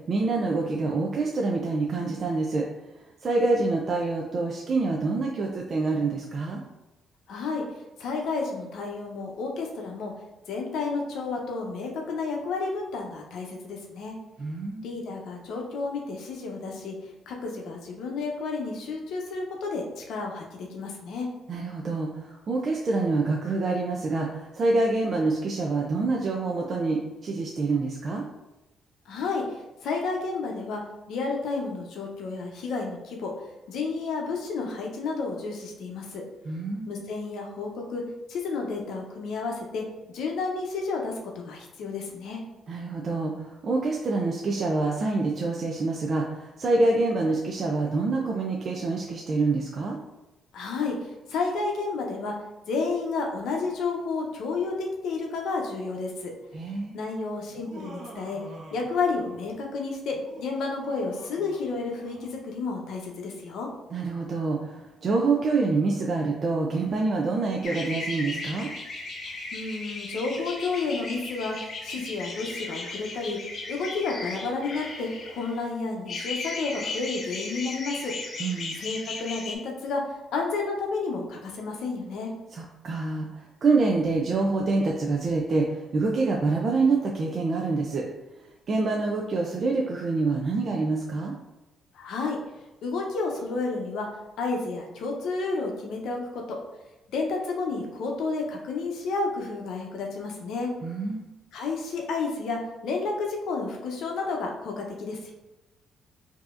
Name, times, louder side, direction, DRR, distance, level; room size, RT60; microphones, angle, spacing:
voice 1, 0.1-2.7 3.2-6.6 14.4-14.9 21.5-28.2 36.5-36.9 42.7-50.0 56.5-57.0 63.9-68.7 78.4-78.8 82.5-88.0 88.7-91.4 100.8-101.3, right 3 dB, 50° right, -1 dB, 0.4 m, -26 dB
voice 2, 7.3-7.6 8.0-10.1 10.5-14.1 14.8-16.9 17.3-21.3 29.1-29.6 29.8-30.8 31.1-33.3 33.7-36.2 36.9-38.0 38.3-39.8 40.1-42.4 50.5-52.3 52.7-56.3 56.9-58.4 58.7-63.7 69.5-71.6 71.8-73.4 73.7-78.1 78.8-80.0 80.3-82.3 91.9-92.4 92.8-94.1 94.4-96.6 97.1-100.7 101.5-105.3, left 4 dB, 80° left, 1 dB, 0.7 m, -31 dB
Laughter, 57.5-59.6 60.1-62.4, right 2 dB, 75° right, 0.9 m, -46 dB
sound 1, 67.6-75.6 76.1-79.5, left 3 dB, 50° left, 0.8 m, -36 dB
4.7 x 2.7 x 2.5 m, 0.99 s
cardioid pair, 90°, 0 cm